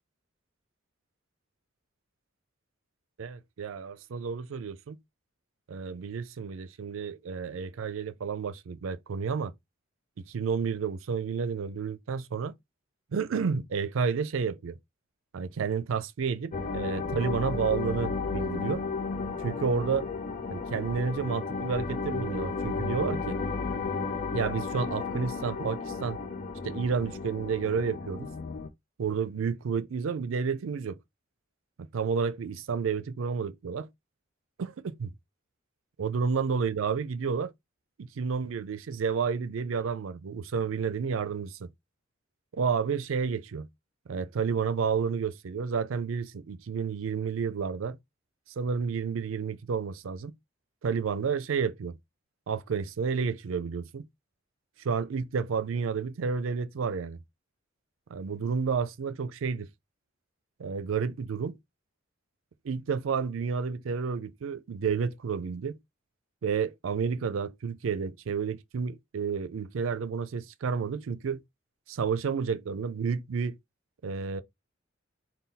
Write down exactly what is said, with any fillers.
Evet ya aslında doğru söylüyorsun. Ee, bilirsin bir de şimdi e, E K G ile falan başladık belki konuyu ama iki bin on birde Osama Bin Laden öldürüldükten sonra E K G'de şey yapıyor. Hani kendini tasfiye edip e, Taliban'a bağlılığını bildiriyor. Çünkü orada hani kendilerince mantıklı bir harekette bulunuyorlar. Çünkü diyorlar ki ya biz şu an Afganistan, Pakistan, işte İran üçgeninde görev yapıyoruz. Burada büyük kuvvetliyiz ama bir devletimiz yok. Yani tam olarak bir İslam devleti kuramadık diyorlar. O durumdan dolayı da abi gidiyorlar. iki bin on birde işte Zevahiri diye bir adam var. Bu Usama Bin Laden'in yardımcısı. O abi şeye geçiyor. E, Taliban'a bağlılığını gösteriyor. Zaten bilirsin iki bin yirmili yıllarda sanırım yirmi bir yirmi ikide olması lazım. Taliban da şey yapıyor. Afganistan'ı ele geçiriyor biliyorsun. Şu an ilk defa dünyada bir terör devleti var yani. Yani bu durum da aslında çok şeydir. E, garip bir durum. İlk defa dünyada bir terör örgütü bir devlet kurabildi. Ve Amerika'da, Türkiye'de, çevredeki tüm e, ülkelerde buna ses çıkarmadı. Çünkü savaşamayacaklarını, büyük bir e,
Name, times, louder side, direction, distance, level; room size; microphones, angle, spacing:
voice 1, 3.2-5.0 5.7-9.5 10.2-12.5 13.1-14.8 15.3-18.8 19.4-20.1 20.5-23.4 24.3-26.2 26.6-28.3 29.0-31.0 31.8-33.9 34.6-35.1 36.0-37.5 38.0-41.7 42.5-43.7 44.1-48.0 48.6-50.3 50.8-52.0 52.5-54.1 54.8-57.2 58.1-59.7 60.6-61.6 62.6-65.8 66.4-71.4 71.9-73.6 74.0-74.4, right 6 dB, 85° right, 0.4 m, -30 dB
sound 1, 16.5-28.7, left 4 dB, 40° left, 0.5 m, -33 dB
3.8 x 2.2 x 4.0 m
head